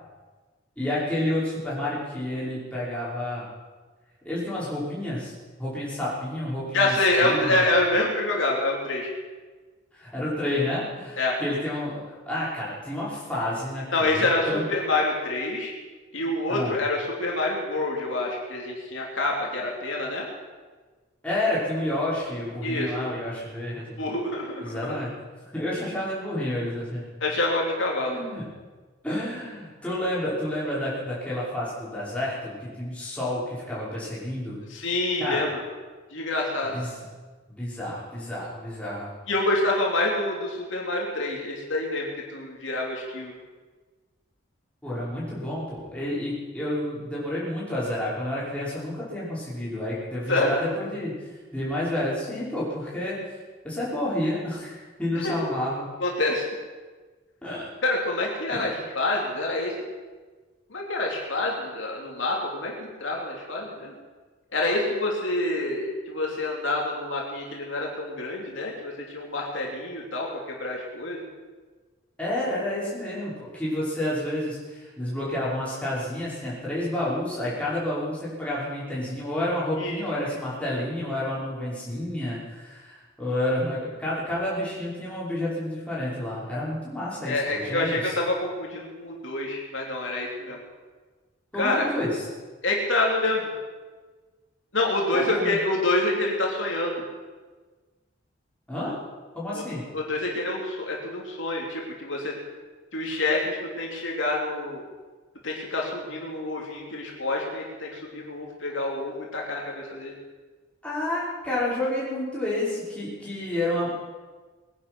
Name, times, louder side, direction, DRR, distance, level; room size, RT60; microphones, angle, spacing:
voice 1, 0.8-3.4 4.3-5.3 5.6-6.9 7.2-7.6 9.9-12.0 12.3-14.7 16.5-16.7 21.2-23.9 24.6-25.1 25.5-27.0 28.1-28.5 29.0-34.6 35.2-35.4 36.7-37.0 37.5-39.1 44.8-51.2 51.5-53.2 53.6-55.9 57.4-57.7 58.5-58.7 72.2-88.1 91.5-92.2 95.1-95.6 98.7-99.0 99.3-99.9 110.8-113.9, left 1 dB, 5° left, -8 dB, 5.3 m, -30 dB
voice 2, 6.7-9.1 11.2-11.4 13.9-15.7 16.1-20.3 22.6-22.9 24.0-24.8 27.2-28.1 34.7-35.6 36.1-36.8 39.3-43.3 50.3-50.5 55.1-55.4 56.0-56.5 57.8-59.7 60.7-63.9 64.5-71.2 79.8-80.3 87.3-90.6 91.6-91.9 92.6-93.5 94.7-97.1 99.5-99.6 99.9-102.3 102.9-104.8 105.4-110.2, left 2 dB, 70° left, -1 dB, 3.0 m, -27 dB
21.5 x 10.5 x 6.1 m, 1.3 s
head